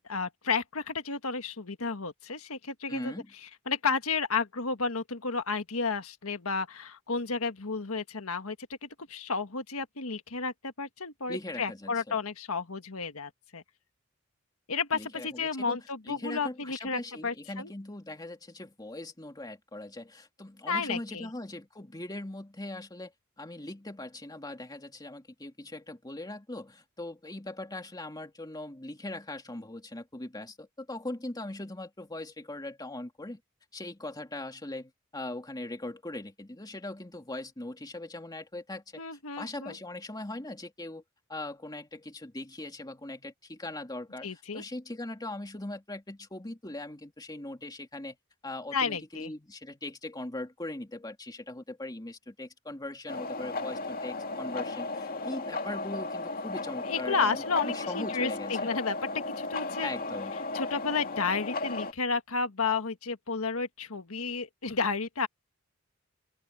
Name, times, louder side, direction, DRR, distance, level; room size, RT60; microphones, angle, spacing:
voice 1, 0.1-3.1 3.7-8.6 8.8-13.6 14.7-17.7 20.7-21.3 39.0-39.8 44.2-44.6 48.7-49.3 56.8-58.9 59.3-59.9 60.5-65.3, left 4 dB, 85° left, 1.6 m, -32 dB
voice 2, 2.9-3.3 11.3-12.2 14.9-15.8 16.1-23.1 23.4-33.4 33.7-39.0 39.4-41.0 41.3-48.2 48.4-58.7 59.8-60.4, left 2 dB, 20° left, 2.3 m, -40 dB
sound 1, 53.1-61.9, left 3 dB, 45° left, 2.2 m, -35 dB
open air
head